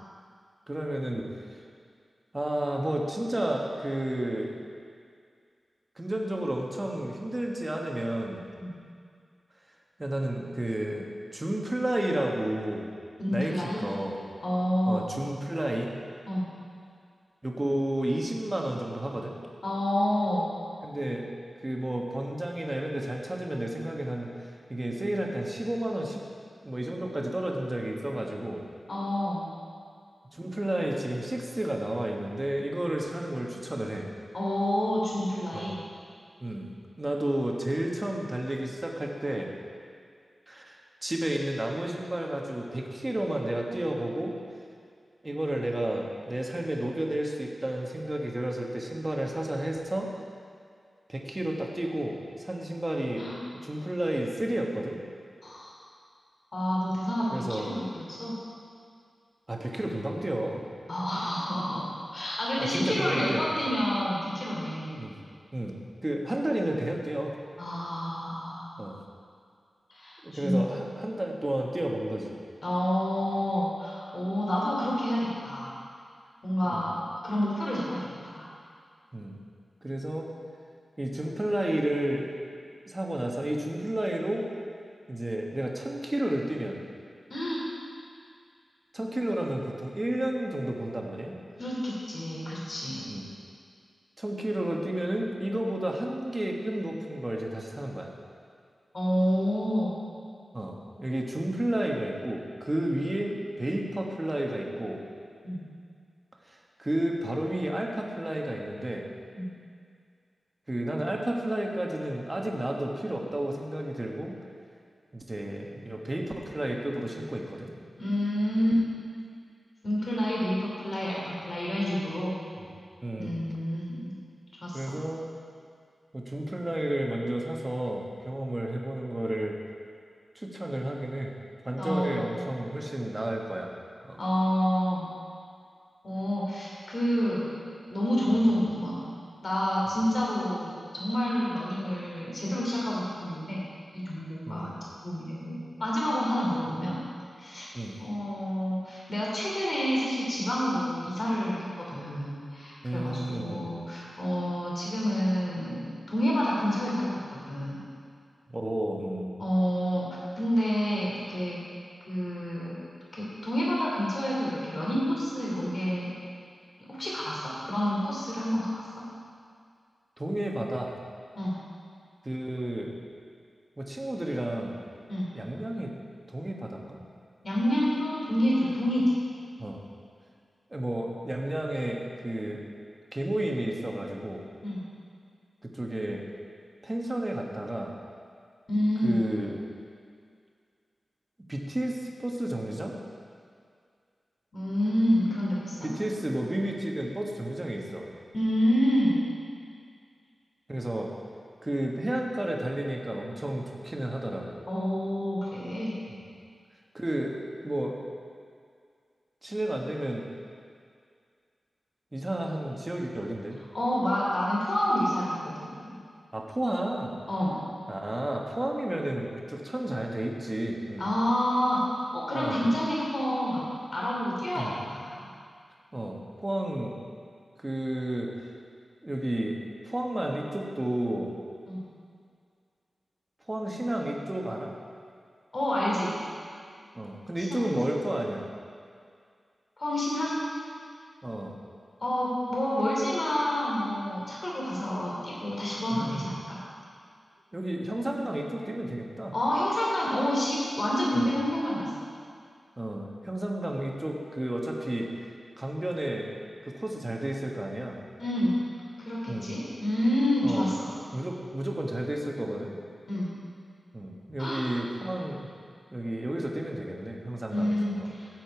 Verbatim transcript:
그러면은 아, 뭐 진짜 그 금전적으로 엄청 힘들지 않으면 야, 나는 그 줌플라이라고 나이키 줌플라이? 거 어, 어, 줌플라이 어, 요거 이십만 원 정도 하거든. 어, 근데 그 뭐 번장이나 이런 데 잘 찾으면 내 생각엔 한 이게 세일할 때 한 십오만 원, 십, 뭐 이 정도까지 떨어진 적이 있어가지고 어, 줌플라이 지금 식스가 나와 있는데 이거를 사는 걸 추천을 해. 어, 줌플라이? 어. 음. 나도 제일 처음 달리기 시작할 때 집에 있는 나무 신발 가지고 백 킬로미터만 내가 뛰어보고 이거를 내가 내 삶에 녹여낼 수 있다는 생각이 들었을 때 신발을 사자 해서 백 킬로미터 딱 뛰고 산 신발이 줌플라이 쓰리였거든. 아, 너 대상아 백 킬로미터도 그래서 뛰었어? 아 백 킬로미터 금방 뛰어. 아, 근데 아 진짜 십 킬로미터를 금방 열 번 뛰어. 뛰면 백 킬로미터네. 음. 음. 그 한 달이면 그냥 뛰어. 어. 아, 그래서 줌, 한 달 동안 뛰어본 거지. 어, 오, 나도 그렇게 해야겠다. 음. 뭔가 그런 목표를 잡아야 되겠다. 음. 그래서 이 줌플라이를 사고 나서 이 줌플라이로 이제 내가 천 킬로미터를 뛰면 천 킬로미터라면 보통 일 년 정도 본단 말이야. 그렇겠지, 그렇지. 음. 천 킬로미터로 뛰면은 이거보다 한 계급 높은 걸 이제 다시 사는 거야. 어, 어. 여기 줌플라이가 있고 그 위에 베이퍼 플라이가 있고 음, 그 바로 위에 알파 플라이가 있는데 음, 그 나는 알파 플라이까지는 아직 나도 필요 없다고 생각이 들고 이제 이 베이퍼 플라이 급으로 신고 있거든. 음, 줌플라이, 베이퍼 플라이, 알파 플라이 이런 식으로. 음. 음, 좋았어. 그래서 뭐 줌플라이를 먼저 사서 경험을 해보는 거를 추천을 하긴 해. 관절에 어, 엄청 훨씬 나을 거야. 어. 어, 어, 그, 너무 좋은 정보다. 나 진짜로 정말로 러닝을 제대로 시작하고 싶었는데, 이 정보가 음, 도움이 되고. 마지막으로 하나 물어보면, 음, 어, 내가 최근에 사실 지방으로 이사를 했거든. 음, 그래가지고, 어, 지금은 동해바다 근처에 살고 있거든. 오, 음, 어, 근데 이렇게 그, 이렇게 동해바다 근처에도 이렇게 러닝 코스 이런 게 혹시 가봤어? 그런 코스를 한번 가봤어? 동해 바다. 응, 그, 뭐 친구들이랑 응. 양양이 동해 바다인가? 양양도 동해죠, 동해지. 어. 뭐 양양에 그 계모임이 있어가지고 응. 그쪽에 펜션에 갔다가 그 음, 비티에스 버스 정류장? 음, 그런 데 갔어? 비티에스 뭐 뮤비 찍은 버스 정류장에 있어. 음, 그래서 그 해안가를 달리니까 엄청 좋기는 하더라고. 어, 그래. 그 뭐 실례가 안 되면 이사한 지역이 어딘데? 어, 마, 나는 포항으로 이사를 했거든. 아 포항. 어, 아 포항이면은 그쪽 천 잘 돼 있지. 음. 아, 어, 그럼 어. 당장에 한번 알아보고 음. 뛰어야겠다. 어 포항 그 여기 포항만 이쪽도 응. 포항 신항 이쪽 알아? 어, 알지? 어 근데 신항 이쪽은 멀 알지? 거 아니야. 포항 신항? 어. 어, 뭐, 멀지만, 뭐, 차 끌고 가서 뛰고 다시 돌아오면 되지 음. 않을까? 여기 형산강 이쪽 뛰면 되겠다. 어, 형산강, 어, 씨, 완전 근데 어. 한국말 났어. 어, 형산강 이쪽 그 어차피 강변에 그 코스 잘 돼 있을 거 아니야? 응, 응. 그렇겠지? 음, 어, 좋았어. 무조, 무조건 잘 돼 있을 거거든. 응, 응. 여기 포항 여기 여기서 뛰면 되겠네. 형산강에서. 음, 어.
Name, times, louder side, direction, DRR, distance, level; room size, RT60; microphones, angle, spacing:
voice 1, 0.7-1.3 2.3-4.6 6.0-8.5 10.0-12.9 13.3-14.2 14.9-16.0 17.4-19.4 20.8-21.3 21.6-26.2 26.6-28.6 30.3-34.1 35.5-35.8 36.4-36.7 37.0-39.5 40.5-44.3 45.2-50.1 51.1-53.2 53.6-55.0 57.3-57.7 59.5-60.6 62.6-63.7 65.0-65.2 65.5-65.7 66.0-67.3 68.8-69.0 70.2-72.3 76.6-76.9 79.1-79.4 79.8-80.3 81.0-82.3 82.9-84.5 85.1-86.8 88.9-91.3 93.1-93.2 94.2-98.1 100.5-105.0 106.5-109.1 110.7-114.3 115.1-117.7 122.6-123.4 124.7-125.3 126.1-129.6 130.3-131.3 131.6-133.7 134.0-134.2 138.4-138.5 139.8-140.0 144.5-144.8 147.7-148.0 152.8-153.7 158.5-159.3 170.2-170.9 172.2-172.9 173.8-174.8 175.3-175.9 176.3-177.0 179.6-179.8 180.7-182.6 183.1-184.4 185.6-186.2 186.8-187.9 189.0-189.5 191.5-193.0 195.8-198.1 200.7-201.1 201.6-204.6 206.1-206.2 206.9-208.0 209.4-210.3 212.1-213.6 216.3-217.1 217.9-221.1 222.3-222.6 224.5-224.8 225.9-227.0 227.6-228.3 229.0-229.6 229.8-231.3 233.5-234.7 236.9-238.5 241.2-241.5 245.9-246.3 247.5-249.3 251.1-251.3 252.8-255.3 255.6-256.3 256.6-258.0 259.3-259.5 260.4-260.7 261.1-262.8 263.9-265.5 265.9-268.1, right 1 dB, 20° right, 0 dB, 1.4 m, -31 dB
voice 2, 13.2-13.8 14.4-15.1 16.3-16.5 19.6-20.5 28.9-29.5 34.3-35.8 53.2-53.4 55.4-55.7 56.5-58.3 60.9-61.8 62.1-65.0 67.6-68.7 69.9-70.6 72.6-75.7 76.4-77.0 77.2-78.5 87.3-87.6 91.6-93.1 98.9-100.0 105.4-105.6 109.3-109.5 118.0-118.8 119.8-122.3 123.2-124.1 124.6-125.0 131.8-132.2 134.2-135.1 136.0-137.4 137.9-139.0 139.4-143.6 143.9-144.7 145.0-147.0 147.4-147.7 148.0-157.8 159.4-161.6 162.1-162.7 163.1-166.1 166.8-167.4 167.6-168.8 171.4-171.6 175.1-175.3 177.4-179.2 184.6-184.8 188.7-189.2 194.5-195.9 198.3-199.2 204.7-205.9 213.7-215.9 217.3-217.6 221.0-225.3 231.7-231.8 235.5-236.2 237.4-237.7 239.8-240.4 242.0-246.6 249.3-251.9 258.2-258.6 259.0-260.9 263.1-263.3 264.4-264.6 267.5-268.3, equal, 45° left, -5 dB, 3.0 m, -28 dB
15.5 x 7.9 x 4.6 m, 2.2 s
wide cardioid pair, 130°, 0 cm